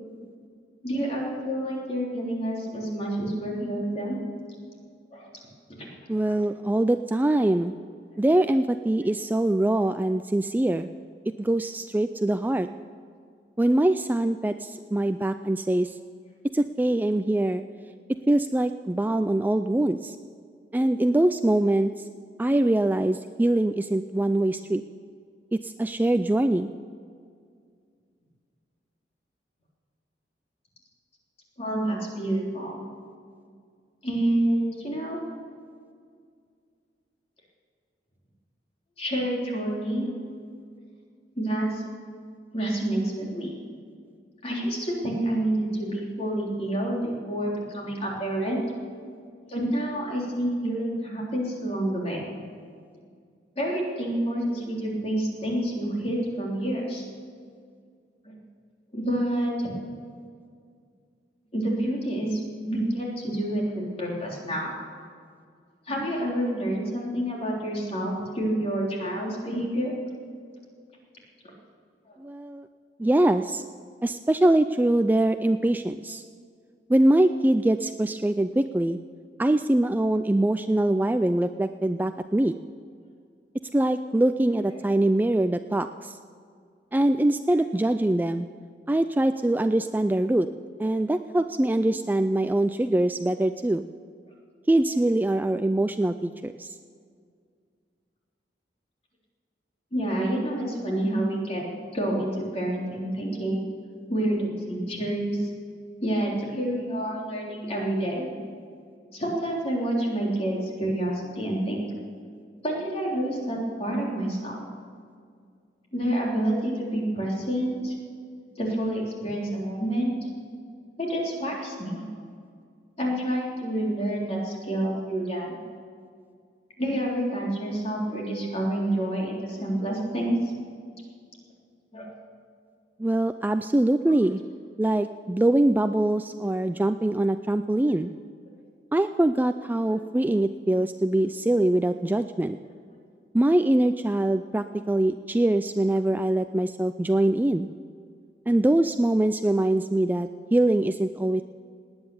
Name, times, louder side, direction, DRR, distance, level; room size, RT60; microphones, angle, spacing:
voice 1, 0.8-4.2 5.1-5.3 31.6-32.8 34.0-35.2 39.0-40.1 41.4-41.8 42.5-43.6 44.4-48.6 49.5-52.3 53.6-57.0 58.2-58.4 58.9-59.7 61.5-64.7 65.9-69.9 72.1-72.2 99.9-101.6 101.9-103.6 104.1-105.5 106.0-108.3 109.1-111.8 112.6-114.6 115.9-117.9 118.6-120.1 121.0-122.0 123.0-125.6 126.8-130.4 131.9-132.1, right 1 dB, 35° left, -2 dB, 3.5 m, -28 dB
voice 2, 6.1-7.7 8.2-10.9 11.4-12.7 13.6-16.0 16.5-17.6 18.3-20.2 20.7-21.9 22.4-24.8 25.5-26.7 72.2-72.7 73.0-73.6 74.0-76.2 76.9-79.0 79.4-82.6 83.7-86.2 86.9-88.5 88.9-90.5 90.8-93.9 94.7-96.8 133.0-134.4 134.8-138.1 138.9-142.6 143.3-147.7 148.5-151.4, right 1 dB, 10° right, 9 dB, 0.3 m, -23 dB
19.0 x 9.7 x 7.0 m, 2.2 s
head